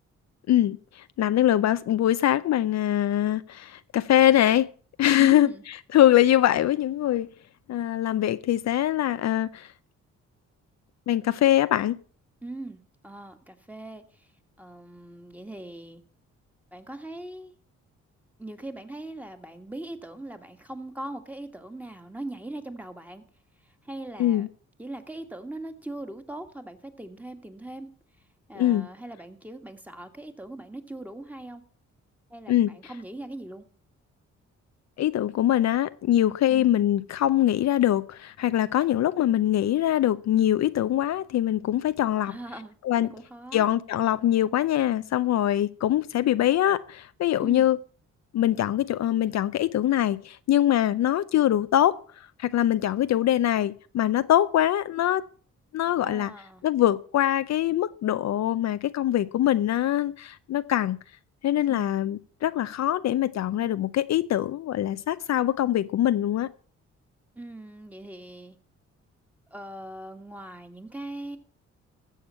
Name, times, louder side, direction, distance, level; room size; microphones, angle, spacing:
voice 1, 0.5-4.7 5.0-5.5 5.9-7.3 7.7-9.7 11.1-12.0 24.2-24.5 28.6-28.9 32.5-32.7 35.0-42.3 42.8-43.1 43.5-47.8 48.3-55.3 55.7-56.3 56.6-61.0 61.4-66.5, left 12 dB, 60° left, 0.6 m, -23 dB
voice 2, 5.2-5.6 12.4-14.3 14.6-16.0 16.7-17.5 18.4-23.2 23.8-24.4 24.8-27.9 28.5-31.6 32.3-33.6 36.5-36.8 42.3-43.7 47.4-47.7 56.0-56.6 61.7-62.0 67.3-68.6 69.5-71.4, right 1 dB, 5° right, 1.8 m, -40 dB
14.5 x 7.1 x 5.7 m
cardioid pair, 75°, 30 cm